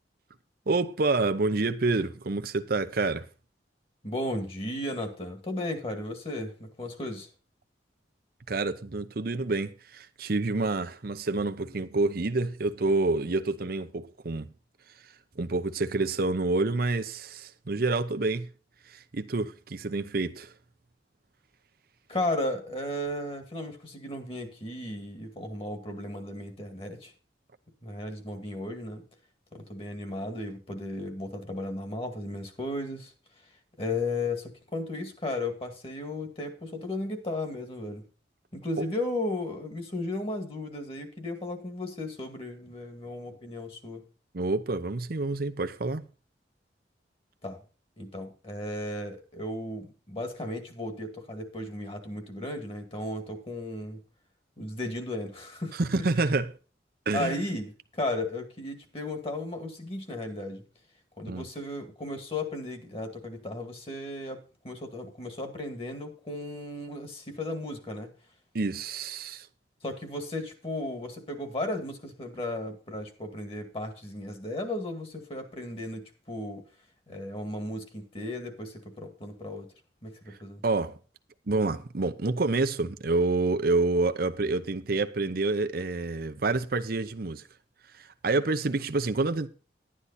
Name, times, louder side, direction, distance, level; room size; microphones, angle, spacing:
voice 1, 0.7-3.3 8.5-14.5 15.4-18.5 18.9-20.5 44.3-46.0 55.7-56.5 57.1-57.4 61.3-61.4 68.5-69.5 80.6-81.0 81.5-87.4 87.9-89.5, right 3 dB, 55° right, 0.7 m, -28 dB
voice 2, 4.0-7.3 22.1-27.1 27.8-29.0 29.5-33.1 33.8-38.0 38.5-44.0 47.4-47.6 48.0-54.0 54.6-55.8 57.1-60.6 61.2-68.1 69.8-76.7 77.1-79.7 80.0-80.6, left 1 dB, 30° left, 2.1 m, -35 dB
11.5 x 10.0 x 4.1 m
head